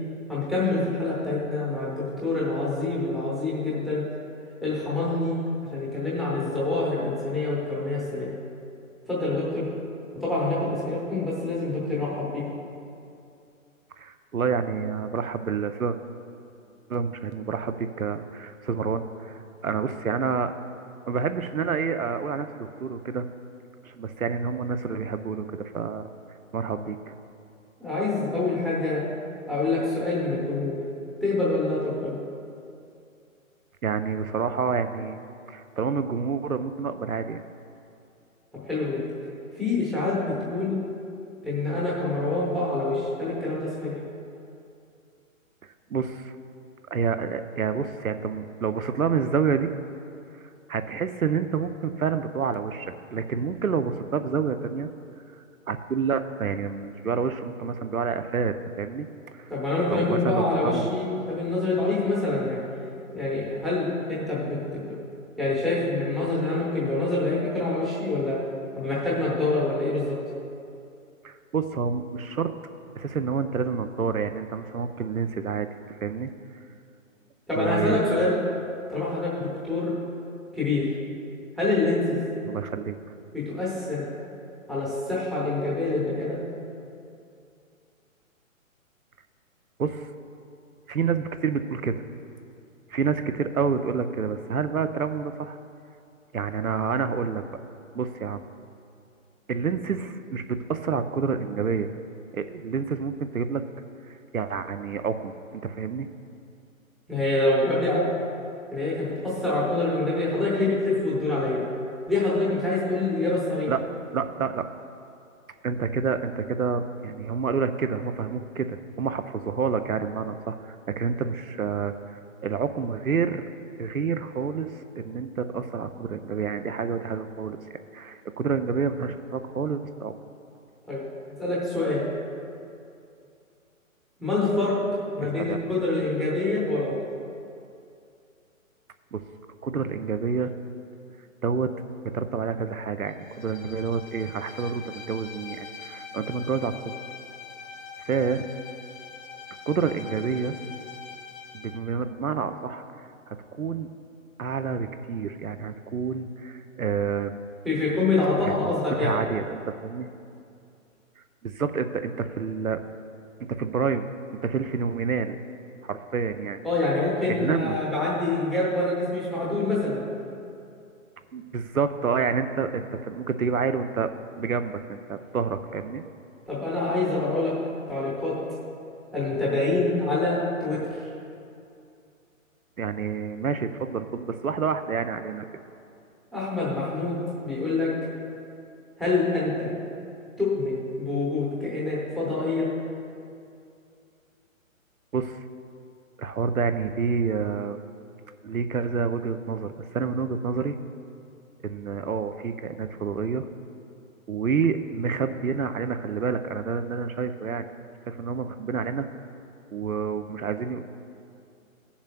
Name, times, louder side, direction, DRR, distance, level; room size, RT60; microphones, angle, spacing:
voice 1, 0.3-4.0 4.6-5.4 5.7-8.3 9.1-9.7 10.1-12.4 27.8-29.0 29.5-30.8 31.2-32.2 38.5-39.0 39.6-40.8 41.4-44.0 59.5-62.6 63.1-65.0 65.4-68.4 68.8-70.2 77.5-78.4 78.9-80.0 80.5-80.9 81.6-82.2 83.3-84.1 84.7-86.4 107.1-108.1 108.7-111.6 112.1-113.7 130.9-131.0 131.4-132.0 134.2-134.8 135.1-136.9 157.6-159.2 166.6-170.0 176.5-177.6 177.9-178.4 179.1-181.0 186.3-187.9 189.0-189.7 190.4-192.7, left 2 dB, ahead, -8 dB, 0.7 m, -26 dB
voice 2, 14.0-16.0 16.9-20.5 21.1-23.3 23.8-26.0 26.5-27.1 33.8-35.2 35.5-37.4 45.9-46.3 46.9-49.7 50.7-54.9 55.7-59.5 59.8-60.9 71.2-72.5 72.9-76.3 77.5-78.0 82.4-83.1 89.8-90.1 90.9-92.0 92.9-95.6 96.3-97.4 97.9-98.4 99.5-101.9 102.3-103.6 104.1-106.1 113.7-113.8 114.1-114.7 115.6-123.4 123.8-130.1 135.2-135.7 139.1-139.2 139.6-140.5 141.4-141.7 142.0-146.9 148.1-148.4 149.7-150.6 151.5-152.8 153.3-153.9 154.4-157.4 158.4-160.1 161.4-162.8 163.4-164.1 164.4-165.4 165.8-166.6 167.3-167.8 171.3-174.1 174.4-176.0 182.8-185.5 195.1-195.4 196.2-197.8 198.4-200.8 201.6-203.5 204.3-207.7 208.1-209.1 209.7-210.8, right 6 dB, 90° right, 9 dB, 0.7 m, -28 dB
Bowed string instrument, 143.2-151.8, left 6 dB, 35° left, 0.6 m, -43 dB
17.5 x 7.1 x 2.3 m, 2.5 s
figure-of-eight pair, 140°, 41 cm